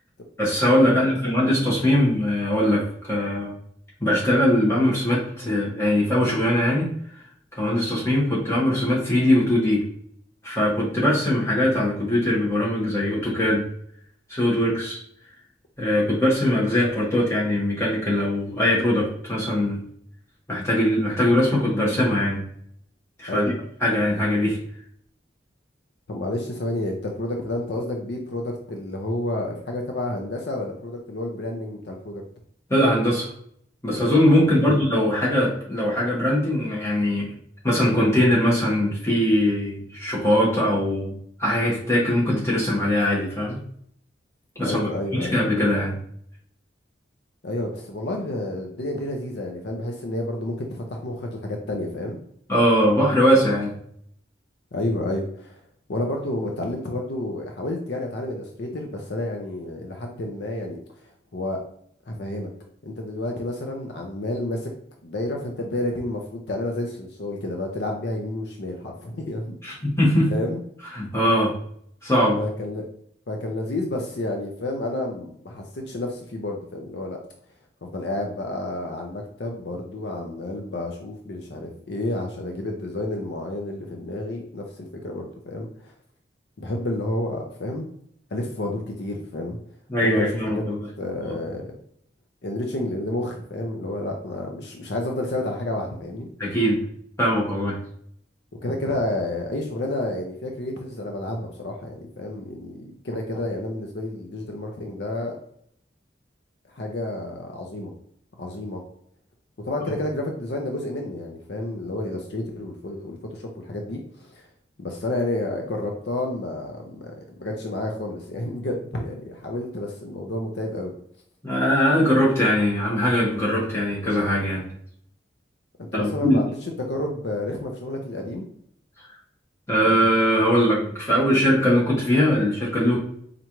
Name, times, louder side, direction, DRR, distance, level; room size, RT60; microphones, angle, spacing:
voice 1, 0.4-3.5 4.0-6.9 7.5-9.8 10.4-13.6 14.3-15.0 15.8-19.8 20.5-22.4 23.2-23.5 23.8-24.6 32.7-33.3 33.8-37.3 37.6-43.6 44.6-46.0 52.5-53.7 69.6-70.3 70.9-71.5 72.0-72.4 89.9-90.7 91.2-91.3 96.4-96.8 97.2-97.8 121.4-124.7 125.9-126.4 129.7-133.0, left 1 dB, 15° left, -7 dB, 1.4 m, -21 dB
voice 2, 1.3-2.0 23.3-23.5 26.1-32.2 34.6-34.8 44.6-45.4 47.4-52.2 54.7-55.6 55.9-61.6 62.1-62.5 62.8-64.7 65.0-69.6 70.3-70.6 72.4-72.9 73.3-77.2 77.8-85.9 86.6-87.9 88.3-89.6 90.0-90.6 91.0-91.8 92.4-96.3 98.6-105.4 106.7-107.9 108.4-108.8 109.6-114.4 114.8-120.9 125.9-126.4 126.9-128.5, left 1 dB, 65° left, 2 dB, 0.6 m, -30 dB
4.4 x 2.5 x 3.0 m, 0.67 s
head